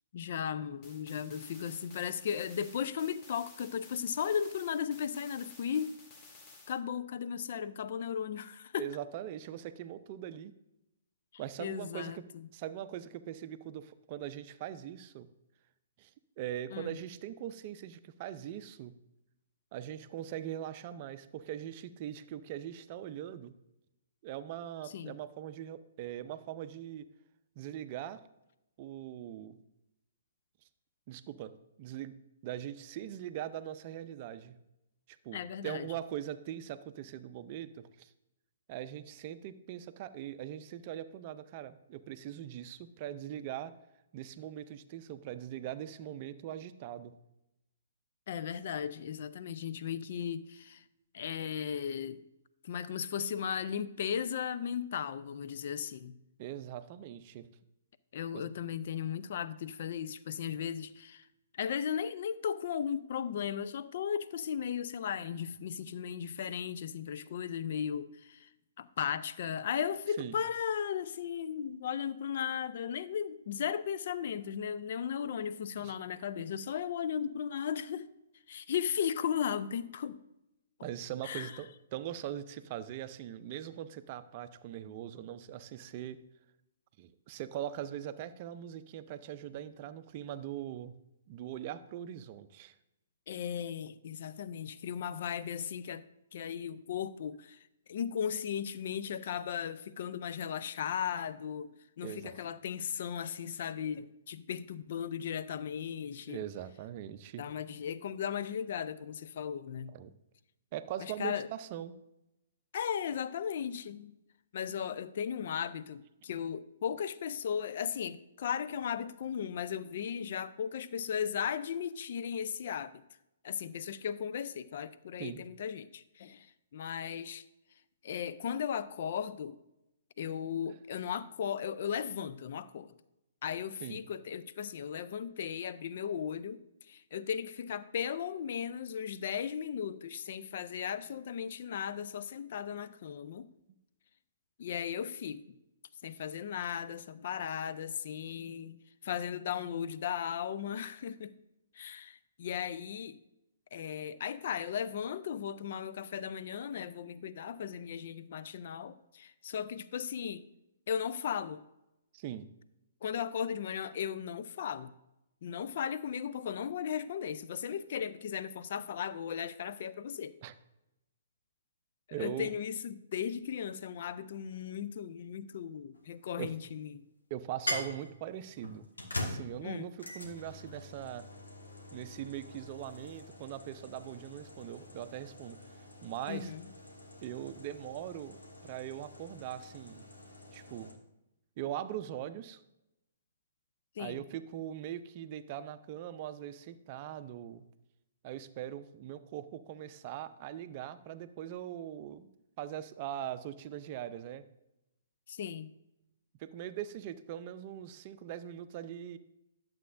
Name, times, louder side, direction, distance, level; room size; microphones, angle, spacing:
voice 1, 0.1-5.9 6.7-8.9 11.6-12.5 16.7-17.0 24.9-25.2 35.3-35.9 48.3-50.8 51.1-52.2 52.6-56.2 58.1-61.3 61.5-68.5 68.8-78.1 78.5-80.2 81.2-81.5 93.3-96.0 96.3-97.6 97.9-106.4 107.4-109.9 111.0-111.5 112.7-114.2 114.5-123.0 123.4-126.5 126.7-127.4 128.0-129.6 130.2-132.9 133.4-143.5 144.6-145.4 146.0-151.3 151.7-153.2 153.7-160.4 160.9-161.6 163.0-164.9 165.4-170.4 172.2-177.0 179.6-179.9 186.3-186.6 194.0-194.2 205.3-205.7, left 8 dB, 50° left, 0.4 m, -36 dB
sound 1, 0.8-6.8, left 3 dB, 30° left, 1.2 m, -55 dB
voice 2, 8.8-10.5 11.4-12.2 12.5-15.3 16.0-16.1 16.4-18.9 19.7-23.5 24.2-27.1 27.6-28.2 28.8-29.6 31.1-31.5 31.8-32.1 32.4-34.6 35.1-38.1 38.7-43.7 44.1-47.1 56.4-57.5 58.3-58.5 70.2-70.4 75.8-76.0 80.8-86.2 87.0-90.9 91.3-92.7 102.0-102.4 106.3-107.4 109.9-110.1 110.7-111.9 125.2-125.4 133.8-134.0 162.1-162.5 170.4-170.5 172.1-172.6 176.4-176.5 177.3-178.8 179.2-181.3 181.9-186.5 187.2-188.4 188.6-190.0 190.5-190.9 191.6-192.6 194.0-197.7 198.2-202.3 202.6-204.5 206.4-209.2, right 11 dB, 40° right, 0.5 m, -41 dB
sound 2, 175.9-176.6 177.7-190.9, left 1 dB, 80° left, 1.4 m, -44 dB
11.0 x 7.5 x 2.5 m
figure-of-eight pair, 125°, 0 cm